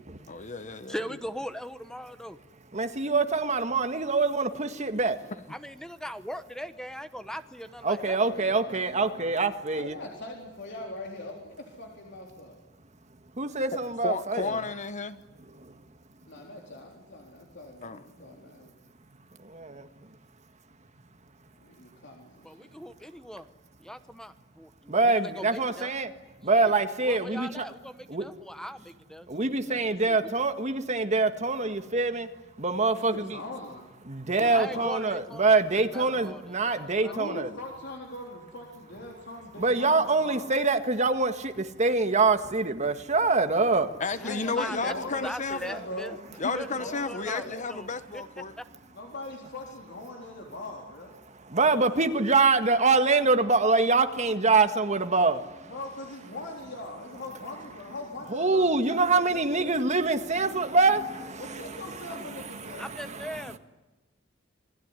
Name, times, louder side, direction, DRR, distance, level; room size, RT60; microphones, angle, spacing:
voice 1, 0.3-1.0 13.7-15.2 17.8-18.0 44.0-45.6 46.4-48.5, left 4 dB, 40° left, 11 dB, 1.3 m, -32 dB
voice 2, 0.9-2.4 5.5-8.2 22.4-23.5 23.8-25.9 26.5-26.7 27.0-30.3 34.5-37.1 44.2-46.2 46.5-47.9 48.1-48.2 48.6-48.7 62.8-63.6, equal, 5° left, 10 dB, 1.0 m, -40 dB
voice 3, 2.7-5.2 7.8-10.0 13.4-14.6 15.6-15.7 19.4-19.9 24.9-26.1 26.4-27.7 28.1-28.3 29.3-32.3 32.6-33.4 34.1-37.5 39.6-43.9 51.4-55.7 58.3-61.8 62.1-62.2 62.6-63.4, right 3 dB, 35° right, 7 dB, 1.8 m, -25 dB
voice 4, 8.2-9.2 9.7-12.6 16.3-18.7 21.6-22.7 33.0-33.9 34.4-35.0 35.9-36.3 37.0-40.5 43.8-43.9 44.1-47.6 48.9-51.1 51.9-52.0 55.7-59.8 61.4-62.9, left 1 dB, 60° left, 0 dB, 4.0 m, -41 dB
28.0 x 20.0 x 9.8 m, 1.1 s
head